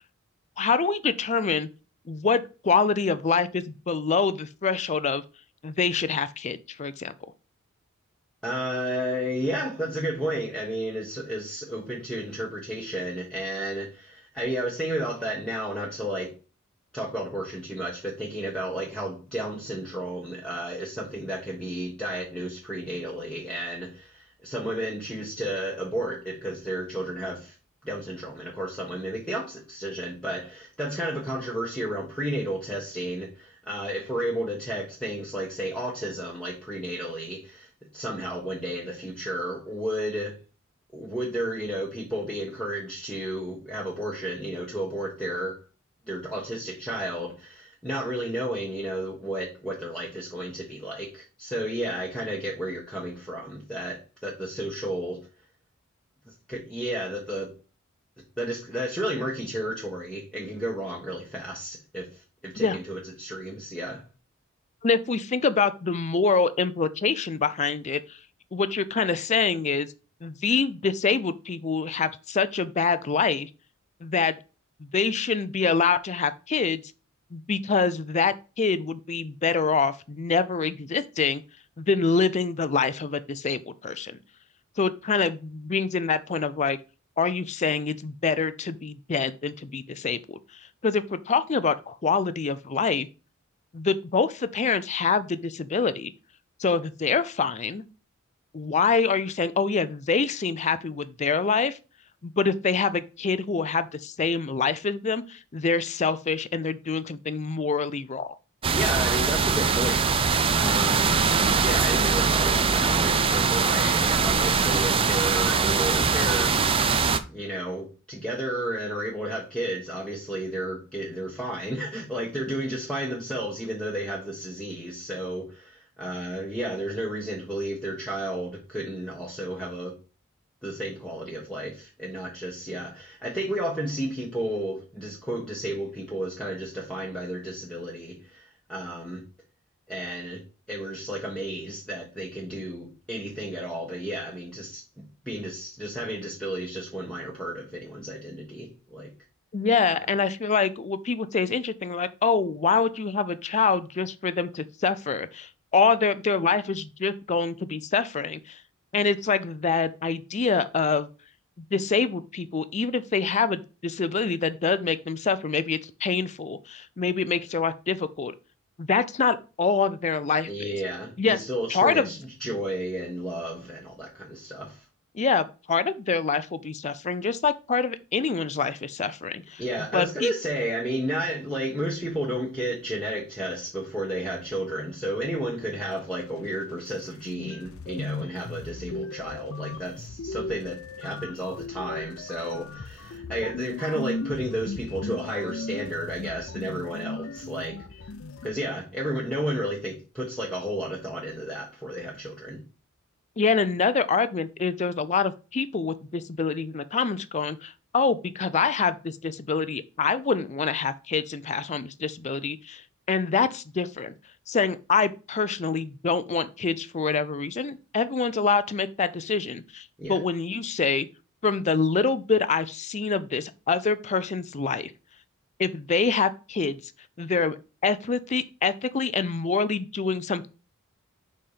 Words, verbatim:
How do we determine what quality of life is below the threshold of they should have kids, for example? Uh, yeah, that's a good point. I mean, it's it's open to interpretation, and I mean, I was thinking about that now, not to like talk about abortion too much, but thinking about like how Down syndrome uh, is something that can be diagnosed prenatally, and some women choose to abort it because their children have Down syndrome, and of course, some women make the opposite decision. But that's kind of a controversy around prenatal testing. Uh, if we're able to detect things like, say, autism, like prenatally somehow one day in the future, would would there, you know, people be encouraged to have abortion, you know, to abort their their autistic child, not really knowing, you know, what what their life is going to be like. So yeah, I kind of get where you're coming from, that that the social, yeah, that the that is that's really murky territory and can go wrong really fast if if Yeah. taken to its extremes. Yeah. And if we think about the moral implication behind it, what you're kind of saying is these disabled people have such a bad life that they shouldn't be allowed to have kids because that kid would be better off never existing than living the life of a disabled person. So it kind of brings in that point of like, are you saying it's better to be dead than to be disabled? Because if we're talking about quality of life, the both the parents have the disability. So if they're fine, why are you saying, oh yeah, they seem happy with their life, but if they have a kid who will have the same life as them, they're selfish and they're doing something morally wrong. Yeah, I mean that's a good point. Um, yeah, I didn't really thought about that like triple way. Um, like so if they're able, if they're, you know, together and are able to have kids, obviously they're they're fine. Like they're doing just fine themselves, even though they have this disease. So uh, yeah, there's no reason to believe their child couldn't also have a the same quality of life and not just, yeah, I think we often see people just quote disabled people as kind of just defined by their disability, um and it was just like amazed that they can do anything at all. But yeah, I mean, just being just just having a disability is just one minor part of anyone's identity, like. Yeah, and I feel like what people say is interesting, like, oh, why would you have a child just for them to suffer? All their their life is just going to be suffering. And it's like that idea of disabled people, even if they have a disability that does make them suffer, maybe it's painful, maybe it makes their life difficult. That's not all their life is. Yeah, they Yes, still part of experience joy and love and all that kind of stuff. yeah, part of their life will be suffering, just like part of anyone's life is suffering. Yeah, I was But gonna pe say, I mean, not like most people don't get genetic tests before they have children, so anyone could have like a weird recessive gene, you know, and have a disabled child. Like that's something that happens all the time. So I, they're kind of like putting those people to a higher standard, I guess, than everyone else. Like, because yeah, everyone, no one really think puts like a whole lot of thought into that before they have children. Yeah, and another argument is there's a lot of people with disabilities in the comments going, oh, because I have this disability, I wouldn't want to have kids and pass on this disability. And that's different. Saying, I personally don't want kids for whatever reason, everyone's allowed to make that decision. But Yeah. when you say, from the little bit I've seen of this other person's life, if they have kids, they're ethically, ethically and morally doing something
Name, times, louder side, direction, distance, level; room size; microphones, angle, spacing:
voice 1, 0.6-1.7 2.1-5.2 5.6-7.1 62.6-62.8 64.8-68.2 68.5-69.9 70.2-73.5 74.0-74.4 74.8-76.8 77.3-81.4 81.8-84.2 84.8-86.8 87.2-90.4 90.8-93.1 93.7-96.1 96.6-97.8 98.5-101.8 102.2-108.4 149.5-158.6 158.9-161.1 161.7-168.3 168.8-170.7 171.2-171.4 171.7-172.1 175.1-179.6 179.9-180.3 203.4-212.8 213.1-214.1 214.5-221.1 221.4-224.9 225.6-226.9 227.2-230.5, left 5 dB, 35° left, 0.4 m, -25 dB
voice 2, 8.4-16.3 16.9-27.5 27.8-40.4 40.9-45.6 46.1-55.2 56.3-57.5 58.4-64.0 108.7-110.1 110.5-111.1 111.6-116.5 117.3-129.9 130.6-139.2 139.9-140.4 140.7-149.1 170.4-174.8 179.6-197.8 198.4-202.6 220.0-220.2, right 1 dB, 5° left, 1.3 m, -32 dB
sound 1, 108.6-117.2, right 5 dB, 25° right, 0.5 m, -22 dB
sound 2, 186.9-187.0 187.2-198.5, left 3 dB, 90° left, 0.6 m, -36 dB
5.6 x 4.2 x 5.0 m
head